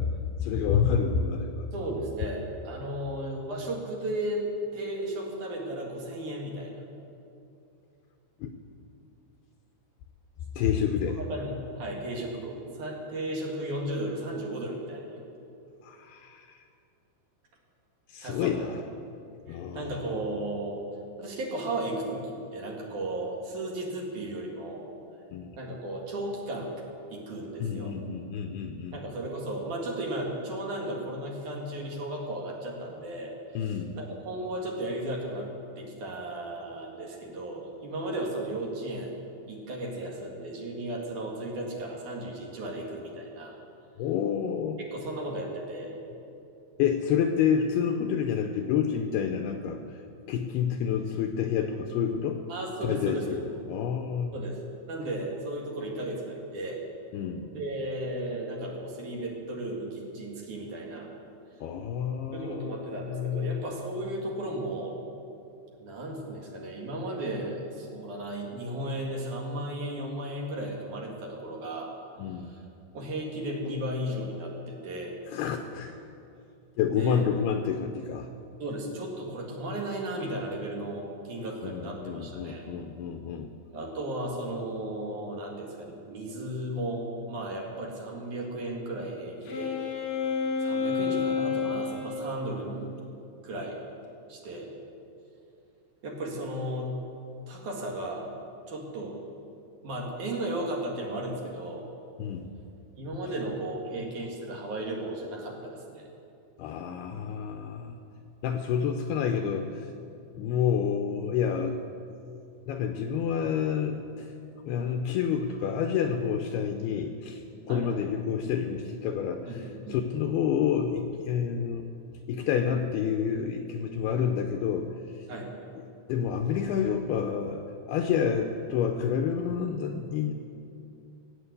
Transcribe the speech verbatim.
それが分かるのであれば。そうですね。あのー和食で定食食べたらごせんえんみたいな。定食で。はい、定食。さ定食よんじゅうドル、さんじゅうごドルみたいな。すごいな。なんかこう、私結構ハワイ行くときって、なんかこう、数日っていうよりも、うん、なんかこう、長期間行くんですよ。なんかそれこそ、まあちょっと今、長男がコロナ期間中に小学校上がっちゃったんで、うん、なんか今後はちょっとやりづらくなってきたんですけど、今まではその幼稚園いっかげつ休んで、じゅうにがつのついたちからさんじゅういちにちまで行くみたいな、お結構そんなことやってて。え、それって普通のホテルじゃなくて、ロージみたいな、なんか、キッチン付きのそういった部屋とか、そういうこと？あ、そうです、そうです。そうです。なんで、そういうところいっかげつかいて、うん、で、なんかこう、スリーベッドルーム、キッチン付きみたいな、そういうのも泊まってたんですけど、やっぱそういうところも、なんですかね、今まで、そうだな、日本円でさんまんえん、よんまんえんくらいで泊まれてたところが、うん、もう平気でにばい以上になってて、いや、ごまん、ろくまんって感じか。そうです。ちょっとこれ止まれないな、みたいなレベルの金額になってましたね。あとは、その、なんていうんですかね、水も、まあ、やっぱりさんびゃくえんくらい平気で、さんびゃくえん以上なかったかな、まあ、さんドルくらいして、やっぱりその、高さが、ちょっと、まあ、円が弱かったっていうのもあるんですけど、うん、今までのこう経験してたハワイ旅行じゃなかったですね。ああ、なんか想像つかないけど、もう、いや、なんか自分は、あの中国とかアジアの方を主体に、これまで旅行したりもしてきたから、そっちの方をいあの行きたいなっていう気持ちもあるんだけど、はい。でもアメリカ、ヨーロッパ、アジアとは比べ物に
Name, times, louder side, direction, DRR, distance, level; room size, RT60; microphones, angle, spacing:
voice 1, 0.0-1.7 8.4-8.5 10.6-11.2 15.8-16.6 18.1-18.8 19.5-20.0 25.3-25.5 27.6-29.0 33.6-34.0 44.0-44.8 46.8-50.0 50.3-52.4 52.8-54.4 57.1-57.5 61.6-63.6 72.2-72.5 75.3-76.0 76.8-78.3 81.6-83.5 102.2-102.5 106.6-108.0 108.4-109.9 110.4-111.8 112.7-114.3 114.7-121.8 122.3-125.3 126.1-130.3, left 7 dB, 85° left, 5 dB, 2.2 m, -29 dB
voice 2, 1.7-4.4 4.7-6.8 11.1-15.2 18.2-18.7 19.5-20.8 21.2-24.8 25.6-26.7 27.1-27.9 28.9-33.3 34.0-35.5 35.8-39.2 39.5-43.6 44.8-46.0 52.5-53.4 54.3-54.6 54.9-56.8 57.5-61.1 62.3-64.9 65.8-71.9 72.9-75.2 76.9-77.2 78.6-82.7 83.7-89.8 90.6-92.8 93.4-93.8 94.3-94.7 96.0-96.9 97.5-98.3 98.7-99.2 99.8-101.9 103.0-106.0 117.7-117.9 119.5-120.0 125.3-125.5, right 1 dB, 50° right, -1 dB, 2.8 m, -35 dB
Wind instrument woodwind instrument, 89.5-92.3, left 5 dB, 50° left, 2.2 m, -29 dB
18.0 x 8.1 x 8.1 m, 2.6 s
omnidirectional pair, 5.3 m